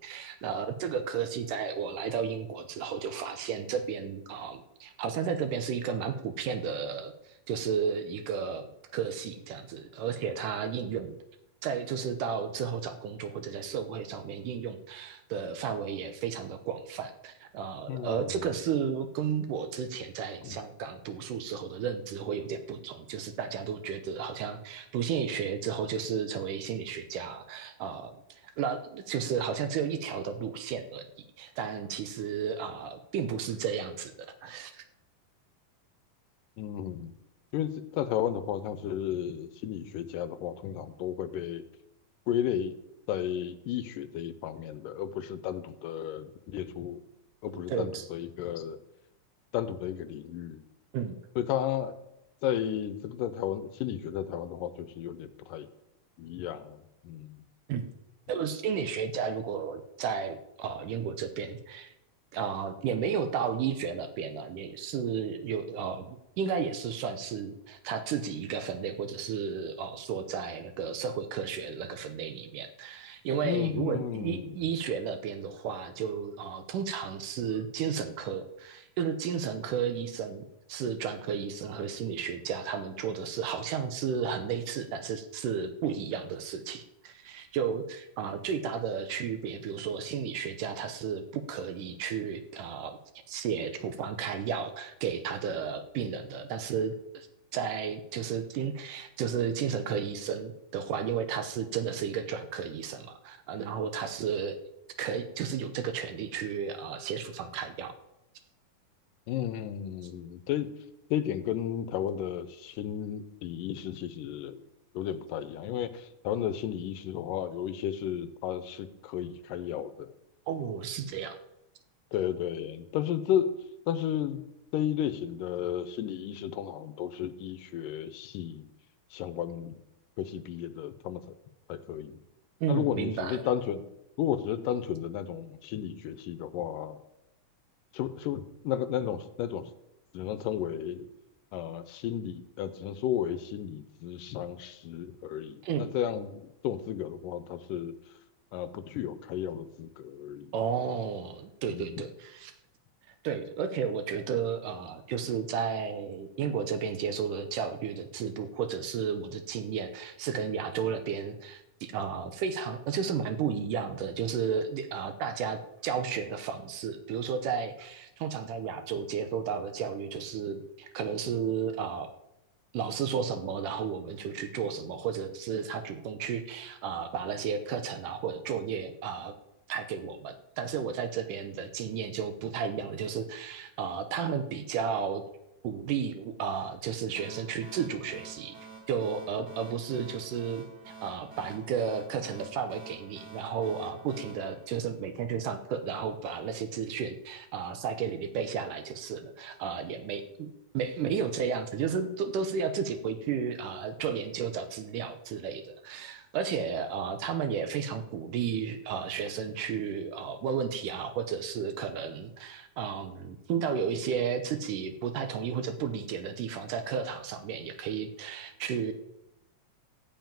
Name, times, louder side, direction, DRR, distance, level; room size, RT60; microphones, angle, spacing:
voice 1, 0.0-11.2 11.6-34.1 34.4-34.9 47.7-48.1 50.9-51.2 57.7-57.9 58.3-61.9 62.3-93.0 93.3-97.3 97.5-104.6 105.0-107.9 120.5-121.4 132.6-133.4 145.6-145.9 150.5-152.5 153.1-172.1 172.7-179.3 179.7-185.2 185.6-188.5 188.9-190.7 191.0-218.9, right 7 dB, 80° right, 9 dB, 2.4 m, -33 dB
voice 2, 17.9-18.4 20.4-20.6 36.6-37.1 37.5-41.6 42.3-42.8 43.1-47.0 47.4-48.8 49.5-50.6 51.4-52.0 52.4-55.7 56.2-57.4 73.4-74.7 109.3-110.7 111.1-114.6 114.9-120.1 122.1-123.5 123.9-124.4 124.7-128.7 129.1-129.7 130.2-131.2 131.7-132.2 132.7-133.8 134.2-137.0 137.9-139.7 140.1-141.1 141.5-147.9 148.5-150.5 151.7-151.9, left 10 dB, 90° left, 12 dB, 2.4 m, -33 dB
sound 1, 187.2-195.5, right 5 dB, 65° right, 5.1 m, -49 dB
13.5 x 5.7 x 8.9 m, 0.88 s
omnidirectional pair, 3.7 m